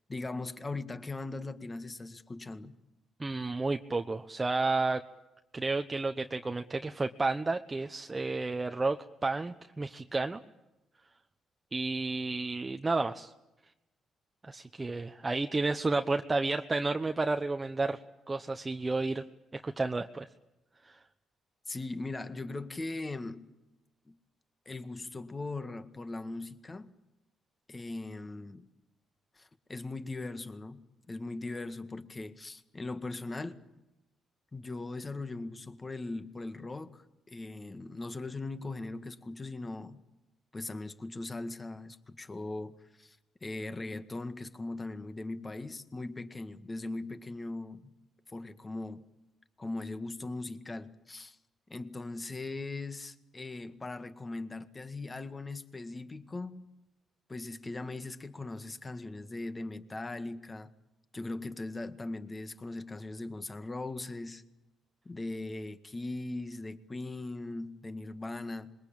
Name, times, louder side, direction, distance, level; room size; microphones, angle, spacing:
voice 1, 0.1-2.7 14.5-14.6 21.7-23.5 24.1-24.2 24.7-26.9 27.7-28.7 29.4-33.6 34.5-40.0 40.5-47.9 48.3-49.0 49.6-51.4 51.7-56.7 57.3-60.7 61.1-64.4 65.1-68.7, left 2 dB, 25° left, 1.8 m, -39 dB
voice 2, 3.2-5.0 5.5-9.0 9.2-10.4 11.7-13.3 14.4-18.0 18.3-19.2 19.5-20.3 20.8-21.0, right 3 dB, 25° right, 1.1 m, -31 dB
27.0 x 22.0 x 8.9 m
cardioid pair, 90°, 0 cm